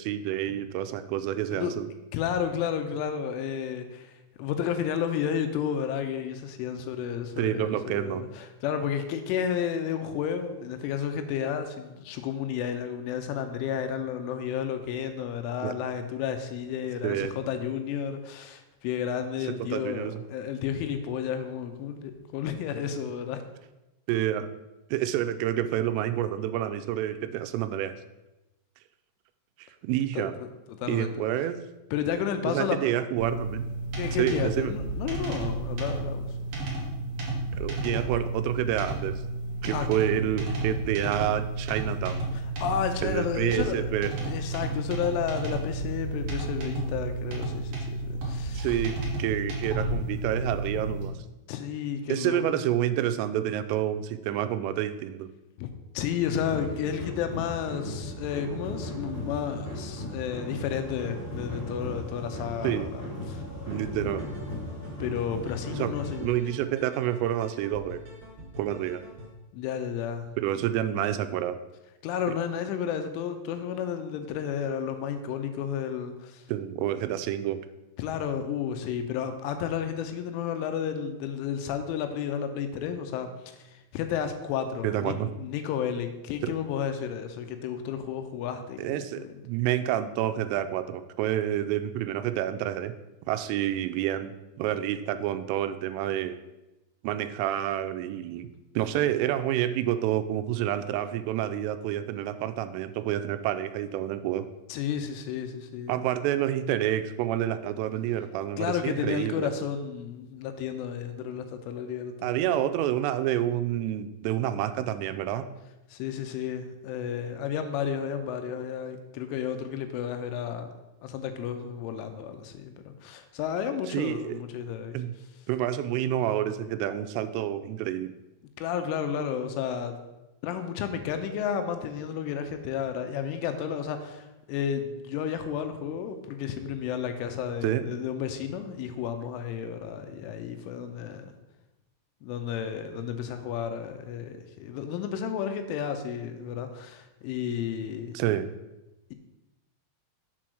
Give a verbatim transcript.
C J y todas esas cosas que se hacen. Claro, claro, claro. Eh, vos te referías a los videos de YouTube, ¿verdad? Que, que se hacían sobre... sobre sí, los bloqueos, ¿no? Claro, porque ¿qué, qué es de, de un juego? En este caso G T A, su, su comunidad, en la comunidad de San Andreas eran los, los videos de Loquendo, ¿verdad? Las aventuras de C J, ¿verdad? Sí. C J Junior, Pie Grande, el tío, el, el tío gilipollas, ¿cómo, cómo, cómo leían eso, verdad? Sí, eso creo que fue lo más importante para mí sobre G T A San Andreas. Ninja. Y después... Pero ya con el paso... La... que llegué a jugar también. ¿Qué, qué sí, sí. No, no, no. Hablamos. Llegué a jugar otro G T A antes. Que ah, fue el G T A Chinatown. Ah, el Chinatown. P S P. Exacto, eso era de la, de la P C, P S Vita, creo. Sí, sí, sí. Sí, que, que era con vista desde arriba nomás. Sí. Que ese me pareció muy interesante, tenía todo un sistema de combate distinto. Sí, o sea, que es el G T A más, eh, ¿cómo es? Más eh, diferente de, de, todo, de toda la saga. Sí, literal. Pero, pero así, o sea, no así. Los inicios de G T A también fueron así, doble, por arriba. Ya, ya, ya. Pero eso ya nadie se acuerda. Claro, no, nadie se acuerda de eso. Todos todo eso del, del tres D, eran los más icónicos del... O el G T A cinco. Claro, uh, sí, pero antes de hablar del G T A cinco tenemos que hablar del, del, del salto de la Play dos a la Play tres, o sea... G T A cuatro. G T A cuatro. Nico Bellic, ¿qué, ¿qué me puedes decir de eso? ¿Qué te gustó el juego? ¿Jugaste? Es, me encantó G T A cuatro. Fue de mi primero G T A en tres D. Así bien realista con todo el tema de manejar y... No sé, era muy épico todo, cómo funcionaba el tráfico, la vida, podías tener apartamentos, podías tener pareja y todo en el juego. Sí, sí, sí, sí, sí. Aparte de los easter eggs, como el de la Estatua de la Libertad. Claro que tenía el corazón latiendo dentro de la Estatua de la Libertad. Había otro de una, de un, de una marca también, ¿verdad? Sí, sí, sí. Eh, habían varios, habían varios. Había, creo que había otro que le podías ver a, a Santa Claus volando o algo así. Pero, o sea, había mucho, sí, mucho easter eggs. Me parece muy innovador ese que te da un salto increíble. Claro, claro, claro, o sea, trajo mucha mecánica manteniendo lo que era G T A, ¿verdad? Y a mí me encantó, o sea, eh, yo había jugado el juego porque siempre me iba a la casa de, ¿sí? de, de un vecino y jugamos ahí, ¿verdad? Y ahí fue donde, donde, donde empecé a jugar, eh, donde empecé a jugar G T A, sí, ¿verdad? Y... Sí.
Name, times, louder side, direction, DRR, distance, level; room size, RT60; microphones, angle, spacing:
voice 1, 0.0-1.9 7.4-8.2 15.6-15.8 17.0-17.3 19.6-20.1 24.1-24.5 24.9-28.0 29.6-30.3 30.9-31.6 32.4-33.7 34.2-34.7 37.6-39.1 39.6-42.3 43.0-44.1 48.5-51.1 52.1-55.3 62.6-62.9 63.7-64.5 65.8-65.9 66.2-68.0 68.6-69.0 70.4-71.6 76.5-77.6 84.8-85.3 86.4-86.5 88.8-92.9 93.3-94.3 94.6-96.4 97.0-98.5 98.8-104.5 105.9-109.5 112.2-115.5 123.9-124.4 124.9-125.1 125.5-128.1 137.6-137.8 148.1-148.5, right 12 dB, 85° right, 10 dB, 3.1 m, -28 dB
voice 2, 2.1-23.5 30.1-31.1 31.9-33.0 34.0-36.4 39.7-39.9 42.6-43.9 44.3-48.7 51.5-52.5 55.6-63.4 65.0-66.5 69.5-70.3 72.0-76.4 76.8-76.9 78.0-89.3 104.7-106.0 108.6-112.4 115.9-120.7 121.0-125.0 128.6-130.0 130.4-141.3 142.2-148.2, left 8 dB, 85° left, 7 dB, 3.1 m, -32 dB
sound 1, 33.2-51.1, right 2 dB, 70° right, 1.5 m, -32 dB
sound 2, 56.2-66.2, left 1 dB, 25° left, 1.1 m, -37 dB
sound 3, 63.6-69.3, equal, 50° right, 3.3 m, -46 dB
7.7 x 4.4 x 6.1 m, 0.99 s
omnidirectional pair, 5.7 m